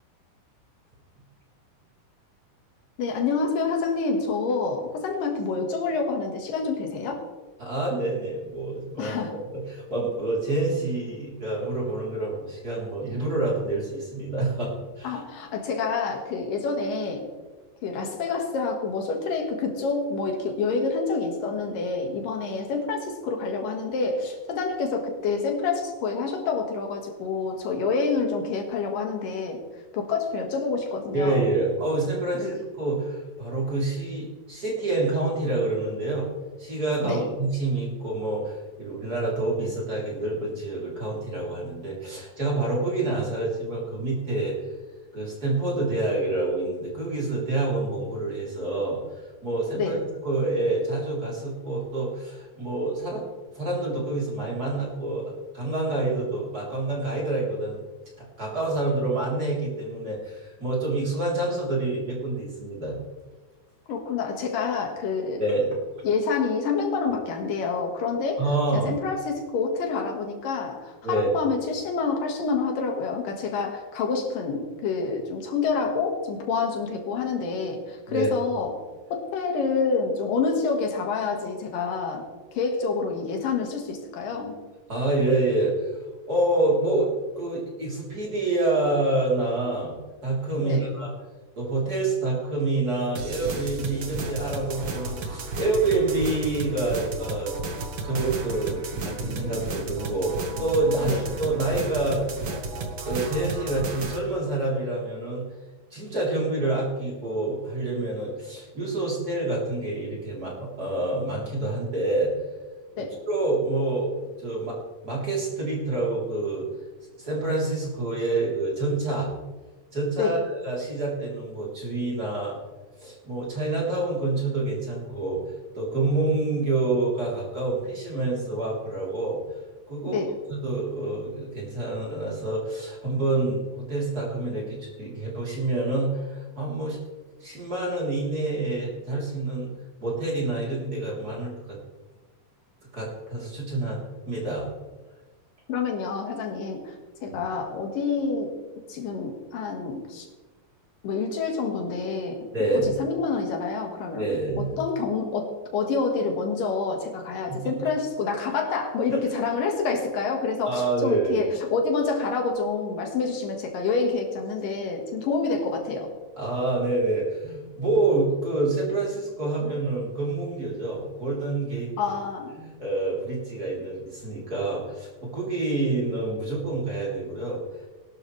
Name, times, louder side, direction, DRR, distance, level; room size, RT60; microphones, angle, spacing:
voice 1, 3.0-7.2 9.0-9.4 15.0-17.3 17.8-29.6 29.9-31.4 32.3-32.5 37.0-37.3 49.7-50.0 63.9-65.4 66.0-78.9 79.1-82.3 82.5-84.6 90.6-90.9 101.0-101.2 113.0-113.2 120.2-120.4 130.1-130.3 145.7-146.9 147.2-148.6 148.9-150.3 151.0-152.5 152.8-154.3 154.6-166.1 172.0-172.5, left 4 dB, 90° left, 2 dB, 3.4 m, -27 dB
voice 2, 7.6-9.2 9.5-15.2 31.1-36.3 36.6-44.6 45.1-49.0 49.4-50.0 50.2-53.3 53.5-57.9 58.2-63.0 65.4-65.8 68.4-68.9 71.0-71.4 78.1-78.3 84.9-85.9 86.3-87.1 87.4-89.9 90.2-91.1 91.6-97.5 98.0-102.3 103.1-105.5 105.9-112.3 112.9-114.1 114.4-114.8 115.0-116.7 117.2-119.3 119.9-120.4 120.6-122.6 123.0-125.4 125.8-129.4 129.9-130.2 130.5-137.0 137.4-139.7 140.0-141.8 142.9-144.0 144.3-144.7 147.3-147.4 152.5-152.9 154.2-154.8 157.6-157.9 159.1-159.2 160.6-161.4 166.4-171.9 172.5-177.6, right 2 dB, 30° right, -4 dB, 3.9 m, -27 dB
sound 1, 93.2-104.2, right 3 dB, 50° right, 1.5 m, -33 dB
20.0 x 11.5 x 3.3 m, 1.2 s
omnidirectional pair, 3.7 m